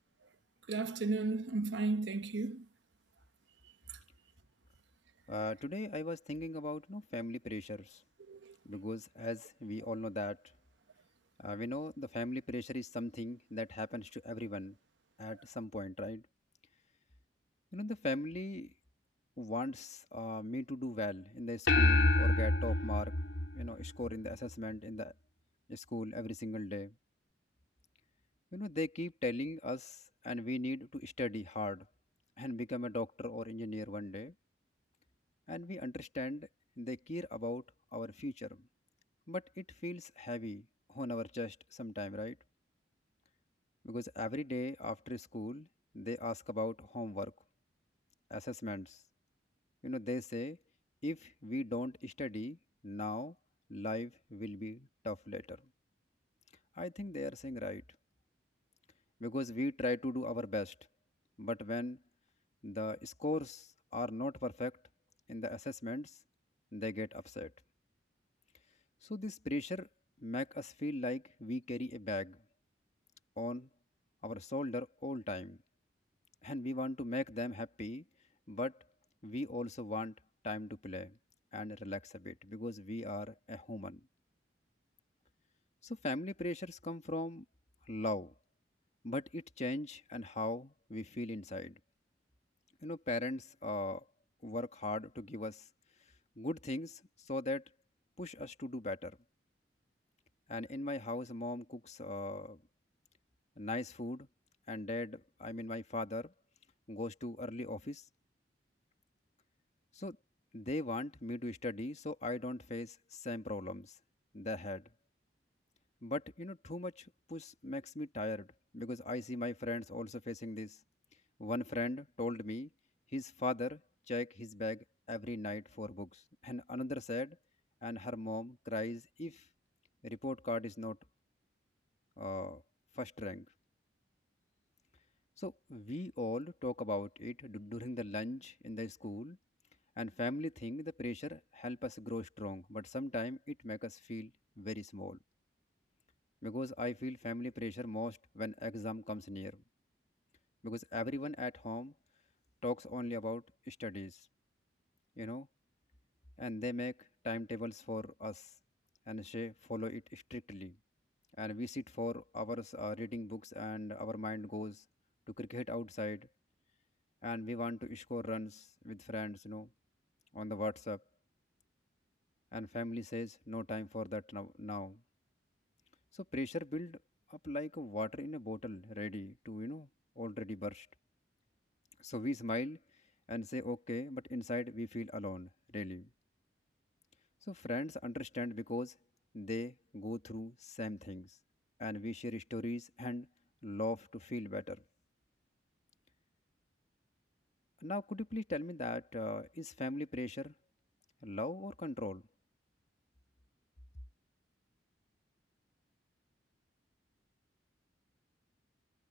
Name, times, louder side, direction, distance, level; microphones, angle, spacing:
voice 1, 0.7-2.6 8.3-8.5, right 3 dB, 85° right, 1.0 m, -34 dB
voice 2, 5.3-8.0 8.6-10.4 11.4-14.8 15.2-16.2 17.7-18.7 19.4-23.2 23.5-25.1 25.7-26.9 28.5-31.9 32.4-34.3 35.5-36.5 36.8-37.6 37.9-38.5 39.3-42.4 43.8-45.7 45.9-47.3 48.3-49.0 49.8-50.6 51.0-52.6 52.8-53.4 53.7-55.6 56.8-57.8 59.2-60.7 61.4-62.0 62.6-64.8 65.3-66.2 66.7-67.5 69.0-69.9 70.2-72.4 73.4-73.7 74.2-75.6 76.4-78.0 78.5-78.8 79.2-80.1 80.4-81.2 81.5-84.0 85.8-87.4 87.9-88.3 89.0-91.7 92.8-94.0 94.4-95.7 96.4-97.0 97.3-97.6 98.2-99.2 100.5-102.6 103.6-104.3 104.7-106.3 106.9-108.0 110.0-110.2 110.5-113.9 114.3-114.9 116.0-118.5 118.7-120.8 121.4-122.7 123.1-123.8 124.1-127.4 127.8-129.4 130.0-131.0 132.2-132.6 133.0-133.5 135.4-139.4 140.0-145.2 146.4-149.6 150.6-151.9 152.6-154.2 155.2-155.5 156.4-158.5 159.1-160.8 161.4-164.8 165.4-166.3 167.2-169.7 170.3-171.0 172.5-175.0 176.1-177.0 177.3-179.9 180.2-180.9 182.0-182.8 183.3-186.1 187.5-189.0 189.3-191.4 191.8-193.3 193.6-194.8 197.8-200.5 201.2-202.2, left 2 dB, 40° left, 1.8 m, -39 dB
sound 1, 21.7-24.3, left 2 dB, 70° left, 3.1 m, -28 dB
head